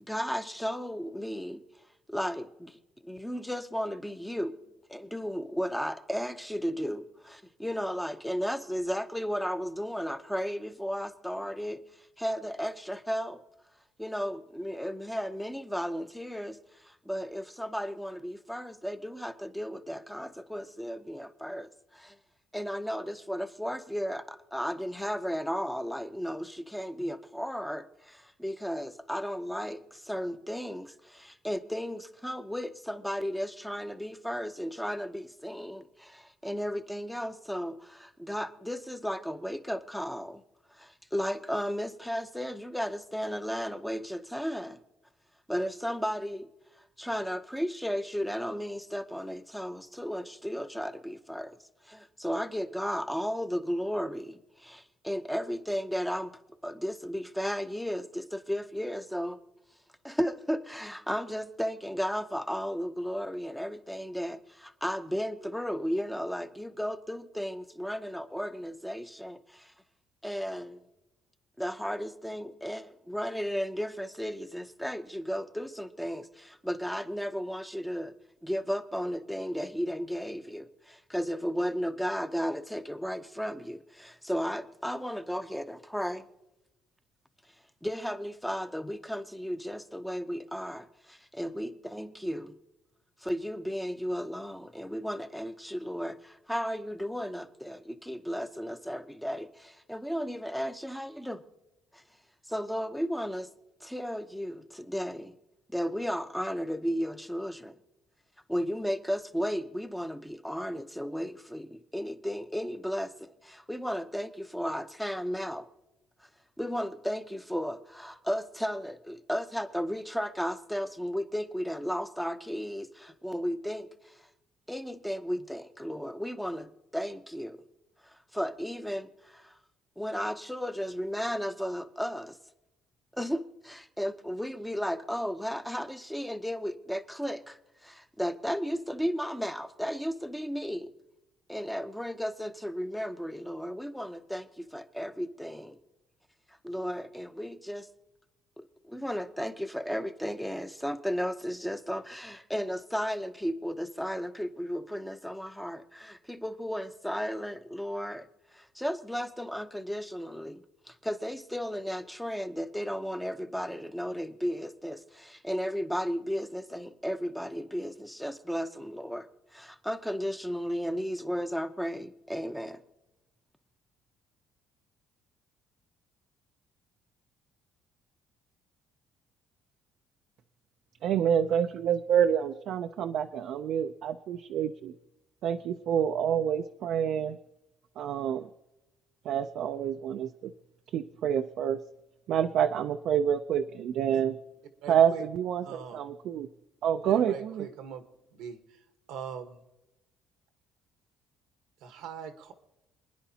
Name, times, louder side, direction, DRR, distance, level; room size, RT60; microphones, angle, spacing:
voice 1, 0.0-1.6 2.1-4.5 4.9-11.8 12.2-13.4 14.0-22.2 22.5-40.4 40.7-44.8 45.5-46.5 47.0-51.6 51.9-59.4 60.0-69.7 70.2-70.9 71.6-78.1 78.4-86.2 87.8-92.6 93.2-101.4 101.9-102.0 102.5-103.5 103.8-105.4 105.7-107.7 108.5-115.7 116.6-124.2 124.7-127.6 128.0-129.6 130.0-132.4 133.1-140.9 141.5-145.8 146.5-147.9 148.8-158.3 158.5-172.8, equal, 5° left, 9 dB, 0.7 m, -34 dB
voice 2, 181.0-184.9 185.4-187.4 188.0-188.5 189.2-190.5 190.9-191.8 192.3-194.3 194.9-196.5 196.8-197.7, right 9 dB, 65° right, 7 dB, 0.4 m, -28 dB
voice 3, 194.8-195.2 195.6-196.0 197.0-198.0 198.3-198.6 199.1-199.6 201.8-202.5, right 7 dB, 90° right, 7 dB, 1.2 m, -41 dB
27.5 x 10.0 x 2.8 m, 0.95 s
cardioid pair, 125°, 0 cm